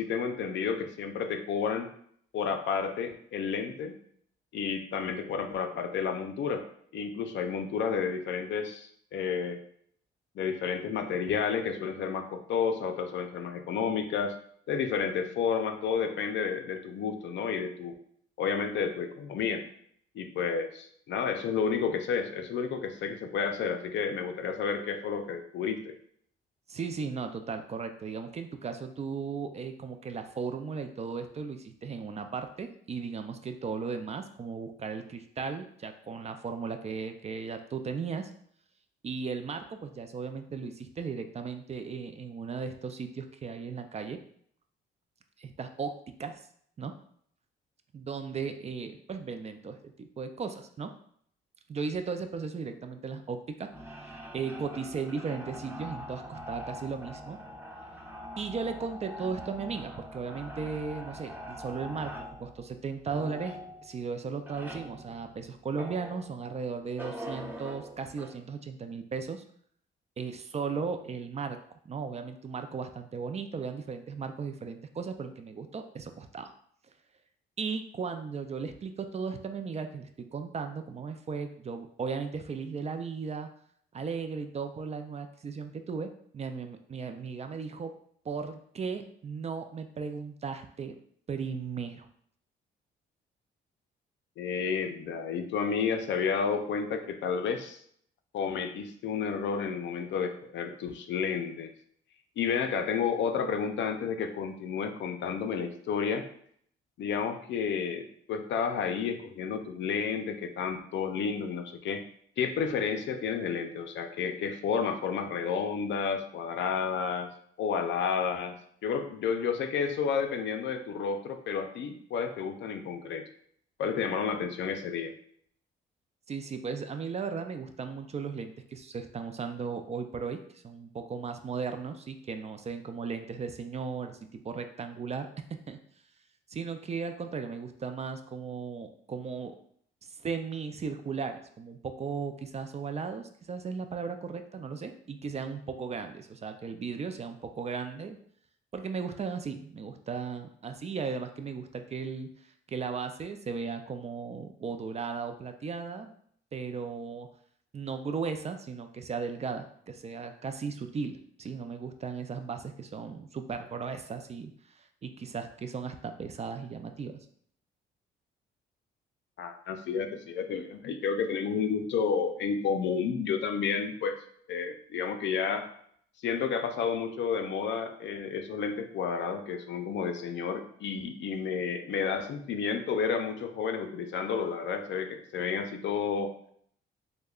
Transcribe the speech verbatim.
tengo entendido que siempre te cobran por aparte el lente y también te cobran por aparte la montura. Incluso hay monturas de diferentes, eh, de diferentes materiales que suelen ser más costosas, otras suelen ser más económicas, de diferentes formas, todo depende de, de tus gustos, ¿no? Y de tu, obviamente de tu economía. Y pues nada, eso es lo único que sé, eso es lo único que sé que se puede hacer, así que me gustaría saber qué fue lo que descubriste. Sí, sí, no, total, correcto. Digamos que en tu caso tú eh, como que la fórmula y todo esto lo hiciste en una parte y digamos que todo lo demás, como buscar el cristal ya con la fórmula que, que ya tú tenías y el marco, pues ya eso obviamente lo hiciste directamente eh, en uno de estos sitios que hay en la calle, estas ópticas, ¿no? Donde eh, pues venden todo este tipo de cosas, ¿no? Yo hice todo ese proceso directamente en las ópticas, eh, coticé en diferentes sitios, en todas costaba casi lo mismo. Y yo le conté todo esto a mi amiga, porque obviamente, no sé, solo el marco costó setenta dólares, si eso lo traducimos a pesos colombianos, son alrededor de doscientos, casi doscientos ochenta mil pesos, eh, solo el marco, ¿no? Obviamente un marco bastante bonito, vean diferentes marcos, diferentes cosas, pero el que me gustó, eso costaba. Y cuando yo le explico todo esto a mi amiga, que le estoy contando cómo me fue, yo obviamente feliz de la vida, alegre y todo por la nueva adquisición que tuve, mi, mi, mi amiga me dijo, ¿por qué no me preguntaste primero? Eh, de ahí tu amiga se había dado cuenta que tal vez cometiste un error en el momento de escoger tus lentes. Y ven acá, tengo otra pregunta antes de que continúes contándome la historia. Digamos que tú estabas ahí escogiendo tus lentes, que están todos lindos y no sé qué. ¿Qué preferencia tienes de lentes? O sea, ¿qué, qué formas? ¿Formas redondas, cuadradas, ovaladas? Yo, creo- yo, yo sé que eso va dependiendo de tu rostro, pero a ti, ¿cuáles te gustan en concreto? ¿Cuáles te llamaron la atención ese día? Sí, sí, pues a mí la verdad me gustan mucho los lentes que se están usando hoy por hoy, que son un poco más modernos y que no se ven como lentes de señor, así tipo rectangular, sino que al contrario me gusta más como, como semicirculares, como un poco quizás ovalados, quizás es la palabra correcta, no lo sé, y que sean un poco grandes, o sea, que el vidrio sea un poco grande, porque me gustan así, me gusta así, y además que me gusta que, el, que la base se vea como o dorada o plateada, pero no gruesa, sino que sea delgada, que sea casi sutil, ¿sí? No me gustan esas bases que son súper gruesas y, y quizás que son hasta pesadas y llamativas. Ah, fíjate, fíjate, mira, ahí creo que tenemos un gusto en común. Yo también, pues, eh, digamos que ya siento que ha pasado mucho de moda eh, esos lentes cuadrados que son como de señor y, y me, me da sentimiento ver a muchos jóvenes utilizándolo. La verdad, se ve que se ven así todo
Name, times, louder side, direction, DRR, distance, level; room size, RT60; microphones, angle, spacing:
voice 1, 0.0-1.9 2.3-4.0 4.5-6.6 6.9-9.6 10.4-14.3 14.7-17.9 18.4-19.6 20.1-25.9 94.4-97.8 98.3-101.7 102.4-106.2 107.0-112.0 112.4-117.3 117.6-123.2 123.8-125.1 169.4-174.2 174.5-175.7 176.2-186.3, left 6 dB, 70° left, 7 dB, 0.5 m, -31 dB
voice 2, 26.7-38.3 39.0-44.2 45.4-46.4 46.8-46.9 47.9-50.9 51.7-53.7 54.0-57.4 58.4-63.6 63.8-69.4 70.2-71.6 71.9-76.5 77.6-83.5 83.9-87.9 88.2-91.0 91.3-92.1 126.3-135.8 136.5-139.6 140.2-148.2 148.7-152.3 152.7-156.1 156.5-157.3 157.7-167.3, right 5 dB, 35° right, 7 dB, 0.4 m, -36 dB
sound 1, 53.7-66.6 67.0-68.3, equal, 10° right, 0.8 m, -43 dB
6.4 x 2.2 x 2.4 m, 0.64 s
cardioid pair, 90°, 20 cm